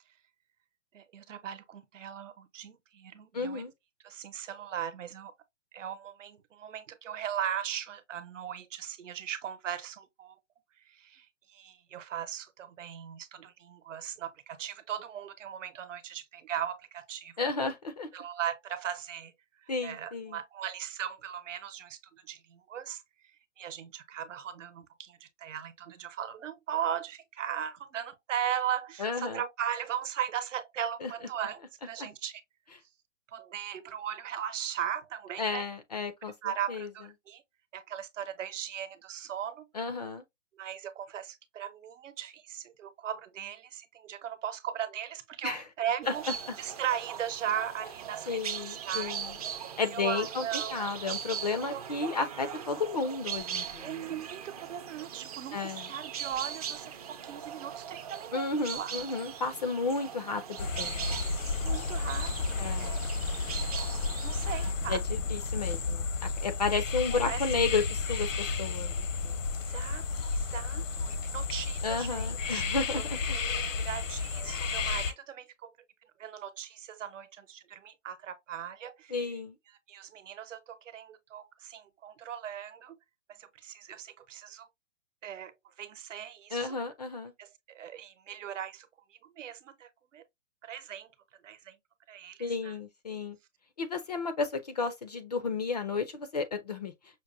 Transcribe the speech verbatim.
Eh, eu trabalho com tela o dia inteiro e eu Uhum. evito, assim, celular, mas eu é o momento um momento que eu relaxo à noite, assim, a gente conversa um pouco, e eu faço também estudo línguas no aplicativo, todo mundo tem um momento à noite de pegar o aplicativo Aham. no celular pra fazer, Sim, eh, sim. uma uma lição pelo menos de um estudo de línguas, e a gente acaba rodando um pouquinho de tela e todo dia eu falo: "Não pode ficar rodando tela, isso Aham. atrapalha, vamos sair dessa tela o quanto antes pra gente poder para o olho relaxar também, né, É, é, com preparar para o certeza. dormir", é aquela história da higiene do sono, Aham. mas eu confesso que pra mim é difícil, então eu cobro deles e tem dia que eu não posso cobrar deles, porque eu me pego distraída já ali nas redes Sim, sociais, sim. É e eu bem acho complicado, é um problema que afeta todo mundo hoje em É dia, né. muito problemático, num É. piscar de olhos você ficou quinze minutos, trinta minutos Uhum, lá. uhum, passa muito rápido o tempo. Muito rápido. É. Não sei, É sabe. difícil mesmo. A eh, parece um buraco Parece negro que suga as pessoas, assim. Exato, exato, hipnotiza a Aham. gente. Eu tentei me livrar disso, meu marido também ficou vendo notícias à noite antes de dormir, atrapalha, Sim. e e os meninos eu tô querendo tô, assim, controlando, mas eu preciso eu sei que eu preciso, eh, vencer isso, Aham, aham. ess eh, e melhorar isso comigo mesma, até com e pra exemplo, pra dar exemplo pra eles, né. Sim, sim. E você é uma pessoa que gosta de dormir à noite ou você eh, dormir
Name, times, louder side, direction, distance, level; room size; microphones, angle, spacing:
voice 1, 0.9-3.6 4.0-5.3 5.7-10.4 10.9-17.4 18.1-19.3 19.6-23.0 23.6-32.4 33.3-35.7 36.4-37.4 37.7-39.7 40.5-46.2 46.6-49.2 49.9-50.8 51.7-51.8 53.8-58.9 61.6-63.1 64.1-65.0 67.1-67.4 69.6-73.0 73.3-75.7 76.2-79.1 79.9-83.0 83.3-84.7 85.2-86.7 87.4-90.2 90.6-91.1 91.4-91.8 92.1-92.7, right 9 dB, 70° right, 0.8 m, -38 dB
voice 2, 3.3-3.7 17.4-18.1 19.7-20.4 29.0-29.4 31.0-31.1 32.0-32.1 35.4-36.9 39.7-40.2 45.4-45.6 46.1-46.2 48.3-49.4 49.8-50.5 50.7-54.0 55.5-55.9 58.3-61.2 62.6-63.0 64.9-69.4 71.8-73.4 79.1-79.5 86.5-87.3 92.4-93.4 93.8-96.9, left 4 dB, 35° left, 0.4 m, -33 dB
sound 1, 46.0-64.7, right 8 dB, 30° right, 0.4 m, -40 dB
sound 2, 60.6-75.1, left 4 dB, 80° left, 0.8 m, -32 dB
5.9 x 2.1 x 2.5 m
hypercardioid pair, 155°, 38 cm